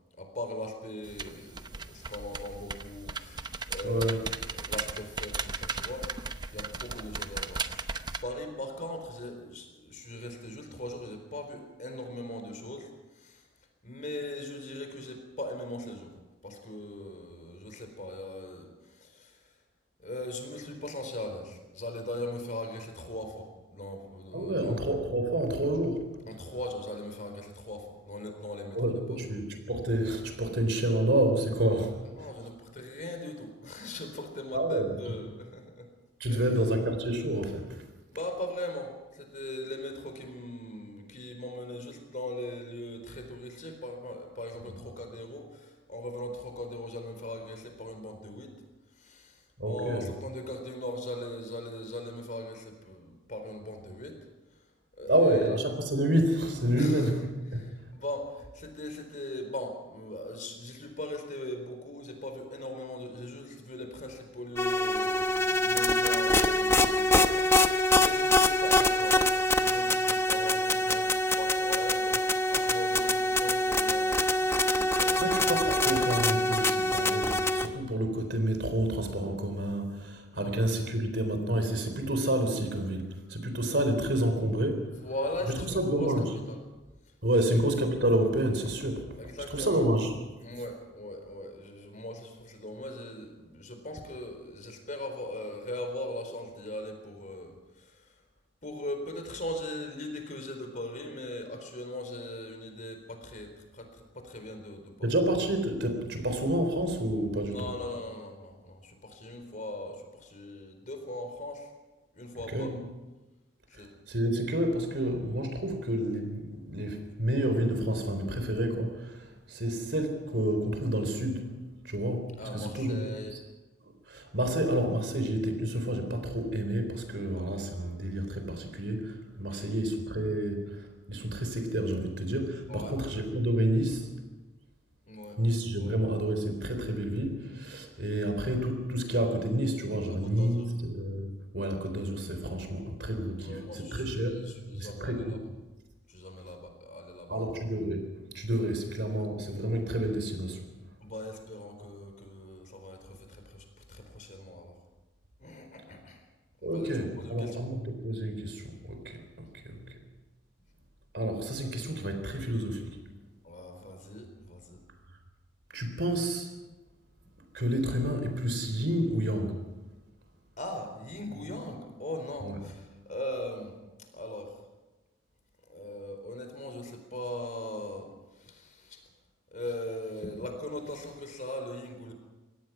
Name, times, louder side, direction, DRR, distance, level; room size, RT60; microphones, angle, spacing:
voice 1, 0.2-6.1 6.5-7.6 8.2-13.5 13.8-16.2 16.4-19.5 20.0-24.8 26.2-29.2 32.0-35.9 36.3-36.4 38.1-48.5 48.9-54.2 54.5-54.6 54.9-55.5 56.7-57.2 57.5-67.4 67.9-69.3 69.5-75.3 80.3-80.6 85.0-86.1 86.5-86.6 89.2-89.9 90.4-98.2 98.6-105.1 107.5-111.7 112.1-112.8 113.7-113.9 122.4-123.3 129.5-129.7 132.7-132.9 135.1-135.4 135.8-136.0 140.2-140.7 143.4-145.2 146.1-147.5 151.0-154.7 155.4-156.3 156.6-157.6 163.4-164.8 170.6-174.6 175.7-179.0 179.5-182.1, left 1 dB, 45° left, 5 dB, 4.2 m, -40 dB
sound 1, 1.0-8.2, right 4 dB, 25° right, 0.8 m, -36 dB
voice 2, 3.8-4.2 24.3-26.1 28.7-32.3 34.5-35.2 36.2-37.8 49.6-50.1 55.1-57.3 57.5-57.9 75.1-84.9 85.5-86.3 87.2-89.1 89.5-90.1 105.0-107.7 112.5-112.8 113.7-121.6 121.8-123.0 123.8-134.1 135.4-145.4 147.3-148.1 148.3-150.6 156.6-159.9 161.1-163.0 165.7-166.5 167.5-169.6 172.4-172.6, right 1 dB, 70° right, 7 dB, 4.0 m, -29 dB
sound 2, 64.6-77.7, left 1 dB, 15° left, 0.9 m, -25 dB
24.5 x 18.0 x 6.2 m, 1.1 s
head